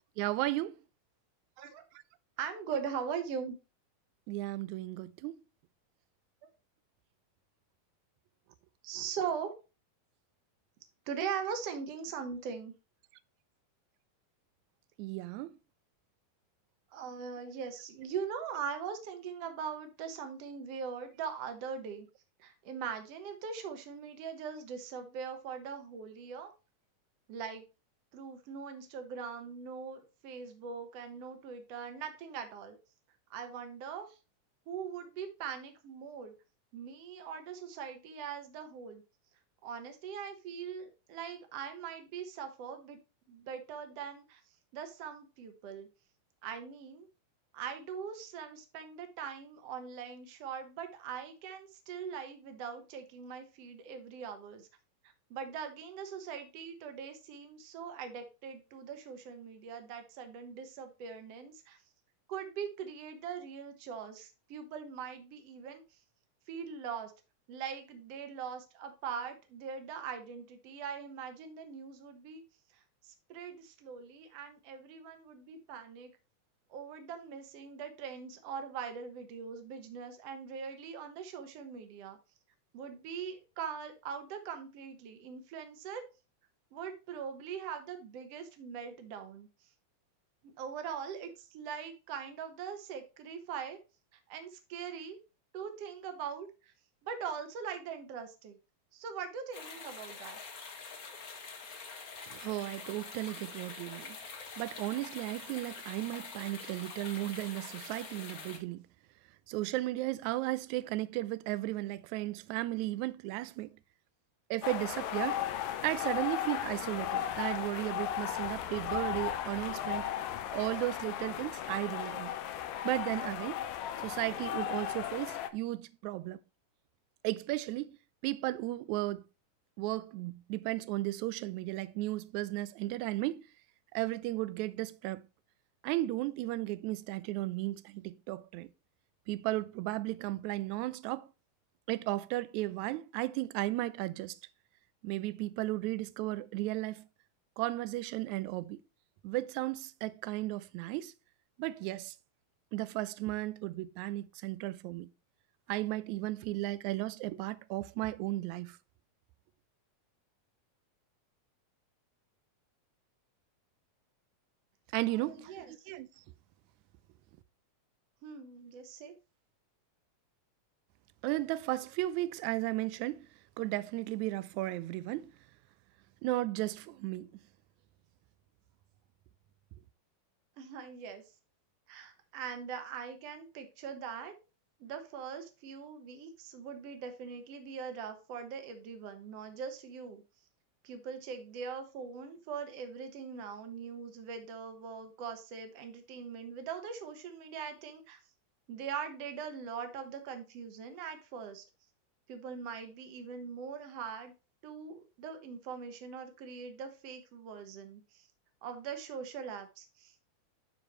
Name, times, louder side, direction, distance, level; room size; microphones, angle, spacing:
voice 1, 0.2-0.8 4.3-5.4 15.0-15.6 102.3-104.2 104.6-108.9 109.5-113.8 114.5-115.5 115.8-120.1 120.5-122.4 122.8-123.6 124.0-126.4 127.2-128.0 128.2-129.2 129.8-133.5 133.9-135.3 135.8-138.7 139.3-141.3 141.9-144.4 145.0-147.1 147.6-148.8 149.2-151.1 151.6-152.2 152.7-155.1 155.7-158.8 164.9-166.2 171.2-173.3 173.6-175.3 176.2-177.3, right 17 dB, 80° right, 1.7 m, -35 dB
voice 2, 2.4-3.6 8.8-9.5 11.1-12.7 16.9-22.1 22.4-26.5 27.3-27.7 28.1-32.8 33.3-34.2 34.7-36.3 36.7-39.0 39.6-43.0 43.3-44.4 44.7-45.9 46.4-47.1 47.5-54.7 55.3-61.8 62.3-65.8 66.5-67.1 67.5-72.4 72.7-76.1 76.7-82.2 82.7-86.0 86.7-89.5 90.4-93.8 94.1-95.2 95.5-96.7 97.0-98.6 98.9-100.4 165.1-165.9 168.2-169.1 180.6-181.2 181.9-184.3 184.8-190.2 190.8-198.2 198.7-201.6 202.3-204.3 204.6-208.3 208.6-210.2, right 7 dB, 55° right, 2.1 m, -41 dB
sound 1, 99.5-108.6, left 5 dB, 75° left, 0.8 m, -46 dB
sound 2, 114.6-125.5, left 11 dB, 90° left, 2.5 m, -36 dB
12.0 x 4.5 x 3.1 m
omnidirectional pair, 3.8 m